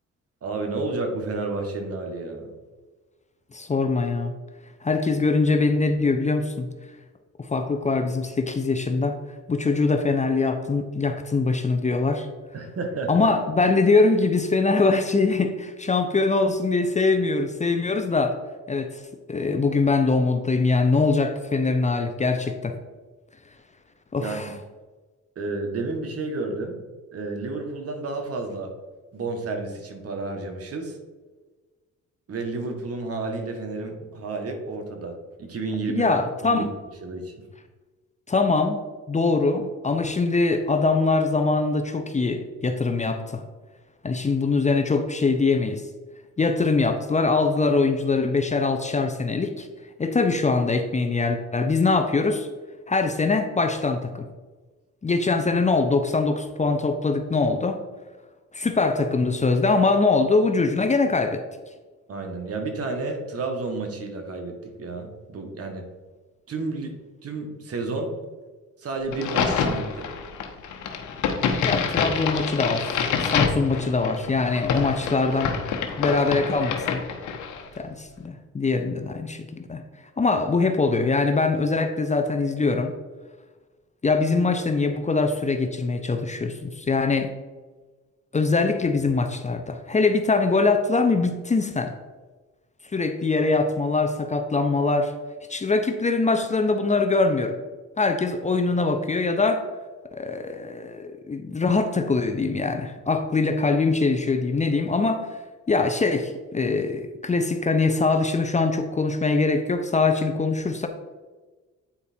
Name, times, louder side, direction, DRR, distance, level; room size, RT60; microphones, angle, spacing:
voice 1, 0.4-2.5 12.5-13.1 24.1-24.5 25.3-26.8 27.1-28.7 29.1-31.0 32.3-36.6 37.0-37.3 62.1-65.9 66.5-66.9 67.2-68.1 68.8-70.1, right 3 dB, 50° right, 4 dB, 1.6 m, -31 dB
voice 2, 3.5-4.3 4.8-6.7 7.5-9.2 9.5-12.3 13.1-18.4 18.7-19.0 19.3-22.8 24.1-24.5 35.9-36.7 38.3-38.8 39.1-43.4 44.0-45.9 46.4-49.7 50.0-52.5 52.9-54.3 55.0-57.8 58.5-61.4 71.6-75.6 76.0-77.0 77.8-79.8 80.2-82.9 84.0-87.3 88.3-91.9 92.9-95.1 95.5-97.6 98.0-99.7 100.1-105.3 105.7-110.9, left 3 dB, 25° left, 6 dB, 0.7 m, -23 dB
Crack, 69.1-77.7, left 6 dB, 75° left, 1.1 m, -27 dB
8.8 x 4.7 x 4.4 m, 1.3 s
cardioid pair, 90°, 30 cm